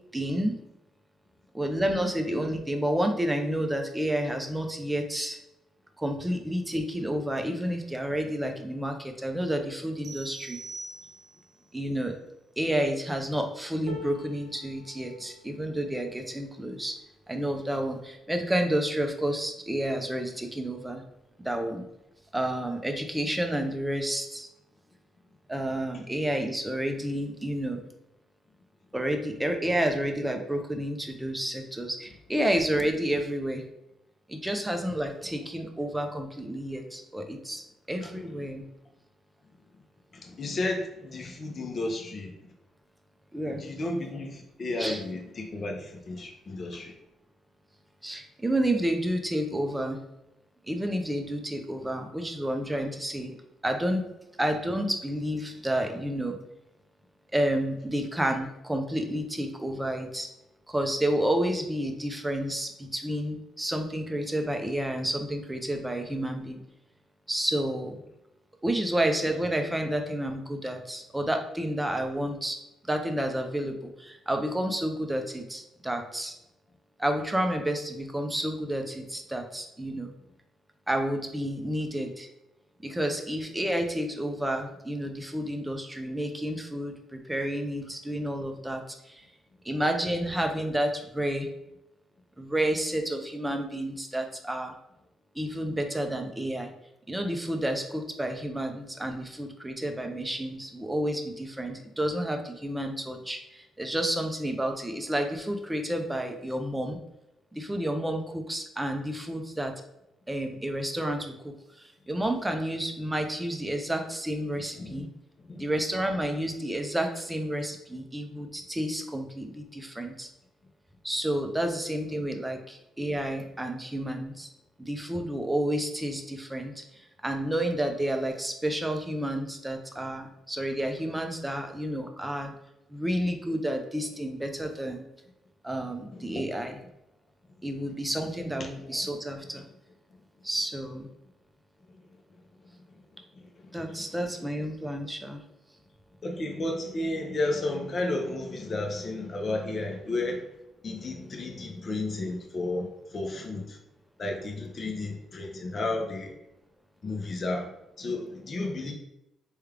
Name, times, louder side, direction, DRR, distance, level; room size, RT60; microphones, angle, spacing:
voice 1, 0.1-0.6 1.5-5.4 6.0-10.6 11.7-12.2 12.6-16.9 17.3-21.0 21.4-21.9 22.3-24.5 25.5-27.8 28.9-33.6 34.3-37.6 37.9-38.7 43.3-43.6 44.8-45.0 48.0-50.0 50.7-53.3 53.6-54.0 54.4-56.4 57.3-60.3 60.7-66.6 67.3-67.9 68.6-72.6 72.9-76.3 77.0-80.1 80.9-82.3 82.8-89.2 89.6-91.5 92.4-94.7 95.4-96.7 97.1-107.0 107.5-109.7 110.3-115.1 115.5-120.3 121.0-124.5 124.8-126.8 127.2-132.5 132.9-135.0 135.6-136.8 137.6-139.6 140.4-141.1 143.7-145.4, right 1 dB, 10° right, 5 dB, 0.5 m, -30 dB
sound 1, 10.0-11.6, right 3 dB, 60° right, 0.6 m, -43 dB
sound 2, 13.9-20.0 20.6-20.8 21.1-21.9 22.8-22.9, equal, 85° right, 0.9 m, -48 dB
voice 2, 40.1-42.3 43.5-46.9 114.8-115.0 115.4-115.7 136.1-136.4 138.9-139.0 143.8-143.9 146.2-150.4 150.8-153.8 154.2-156.4 157.0-157.7 158.0-158.9, left 2 dB, 40° left, 1 dB, 0.6 m, -32 dB
3.3 x 2.3 x 3.3 m, 0.86 s
cardioid pair, 90°, 0 cm